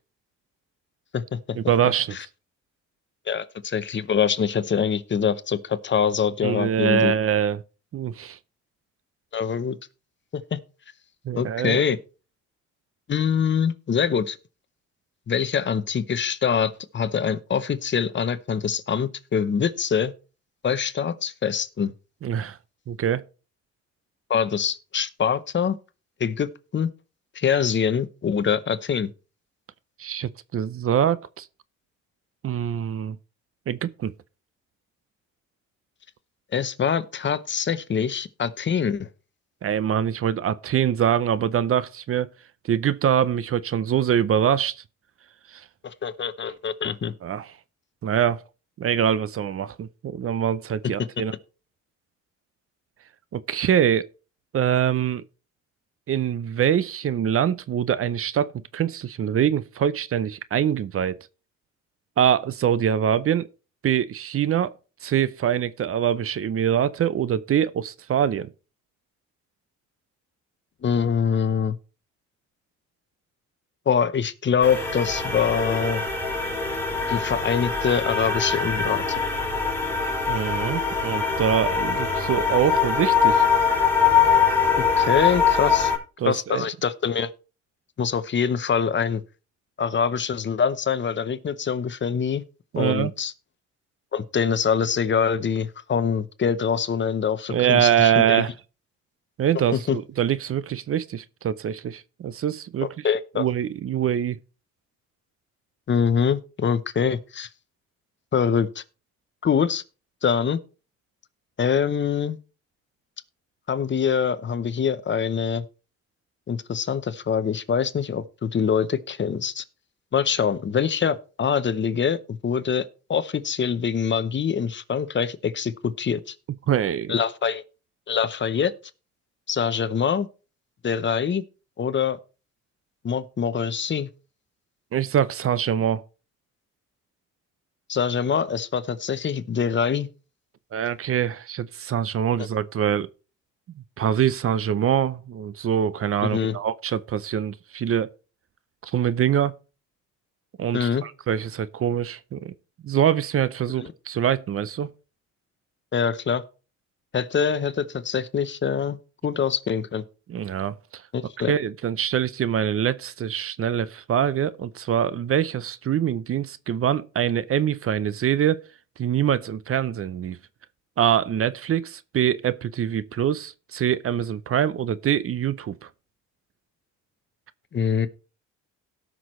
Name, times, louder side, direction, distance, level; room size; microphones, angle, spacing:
voice 1, 1.6-2.2 6.4-7.6 7.9-8.4 11.3-11.8 22.2-22.6 22.9-23.2 30.0-31.5 32.4-33.2 33.7-34.1 39.6-42.3 42.7-44.7 45.5-45.6 47.2-47.5 48.0-48.4 48.8-51.3 53.3-54.1 54.5-55.2 56.1-61.3 62.2-63.5 63.8-64.7 65.0-68.5 80.3-83.4 86.2-86.7 92.7-93.1 97.5-98.5 99.4-102.9 103.4-104.4 126.7-127.2 134.9-136.0 140.7-143.1 144.0-148.1 148.8-149.5 150.6-152.5 152.8-154.9 160.3-161.0 161.5-168.6 169.0-170.4 171.0-175.7, right 9 dB, 50° right, 0.6 m, -24 dB
voice 2, 3.3-7.1 9.3-9.8 10.3-10.6 11.3-12.0 13.1-14.4 15.3-20.1 20.6-21.9 24.3-25.7 26.2-26.9 27.3-29.1 36.5-39.1 45.8-47.1 70.8-71.8 73.9-76.0 77.1-79.2 85.0-85.9 86.2-87.3 88.0-89.2 89.8-92.4 92.8-93.3 94.1-98.4 99.7-100.0 103.0-103.5 105.9-107.5 108.3-108.8 109.4-109.8 110.2-110.6 111.6-112.4 113.7-115.6 116.5-119.6 120.1-122.8 123.1-126.3 127.1-127.6 128.1-128.7 129.5-130.3 130.8-131.4 131.8-132.2 133.0-134.1 137.9-140.1 146.3-146.6 150.7-151.0 153.8-153.9 155.9-156.4 157.1-159.0 159.2-160.0 161.1-161.5 177.7-178.1, left 7 dB, 40° left, 0.8 m, -24 dB
sound 1, 74.6-86.0, left 6 dB, 5° left, 4.8 m, -23 dB
17.5 x 6.1 x 3.1 m
cardioid pair, 90°, 30 cm